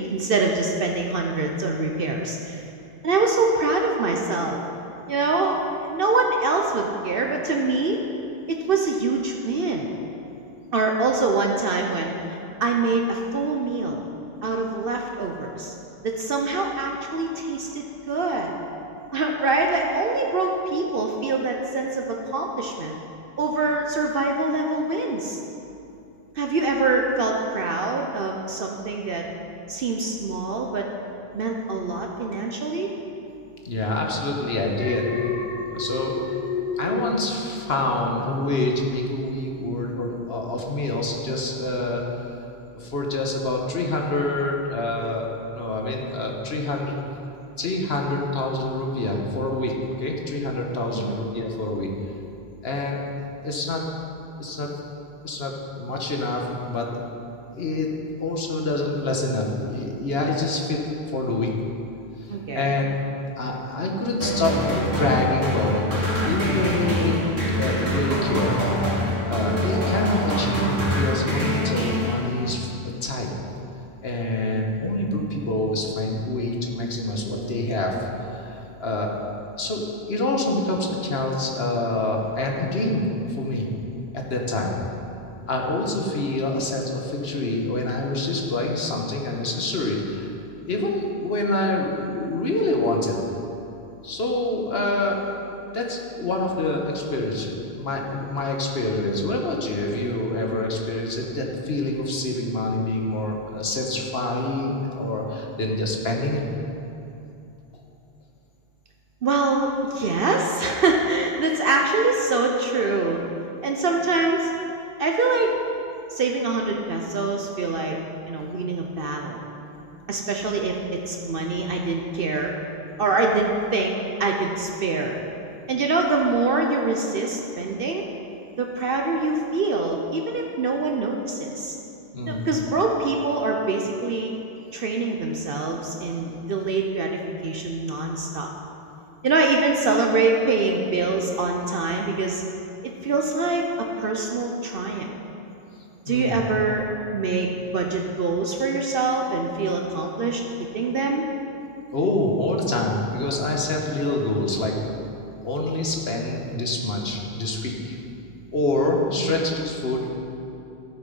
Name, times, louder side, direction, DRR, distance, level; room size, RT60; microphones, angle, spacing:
voice 1, 0.0-2.6 3.0-4.6 5.1-8.0 8.5-9.9 10.7-12.1 12.6-14.0 14.4-15.7 16.0-18.5 19.1-22.9 23.4-25.4 26.4-29.2 29.7-30.9 31.3-32.9 50.9-51.2 62.3-62.7 109.2-113.2 113.6-114.5 115.0-115.6 116.1-118.0 118.3-119.4 120.1-122.5 123.0-123.9 124.2-125.2 125.7-128.1 128.6-131.8 132.3-134.3 134.7-138.5 139.2-142.4 143.0-145.1 146.1-146.9 147.1-150.4 150.7-151.2 159.2-159.4, right 3 dB, 65° right, 2 dB, 0.9 m, -24 dB
voice 2, 33.6-35.2 35.7-36.1 36.8-42.4 42.7-45.3 45.5-46.9 47.6-51.9 52.6-53.0 53.4-53.8 54.4-54.7 55.2-56.9 57.5-57.9 58.2-60.8 61.1-61.5 62.2-62.9 63.4-67.2 67.5-68.6 69.3-73.3 74.0-79.1 79.6-79.8 80.1-83.7 84.1-84.7 85.5-90.3 90.7-93.1 94.0-95.2 95.7-106.4 132.1-132.5 146.1-146.4 151.9-154.7 155.4-158.2 158.5-160.1, left 2 dB, 70° left, 1 dB, 1.5 m, -26 dB
Alarm, 34.7-38.0 38.4-38.7, left 4 dB, 50° left, 1.3 m, -30 dB
sound 1, 64.2-72.6, equal, 80° right, 2.9 m, -25 dB
13.5 x 7.8 x 5.4 m, 2.8 s
omnidirectional pair, 1.1 m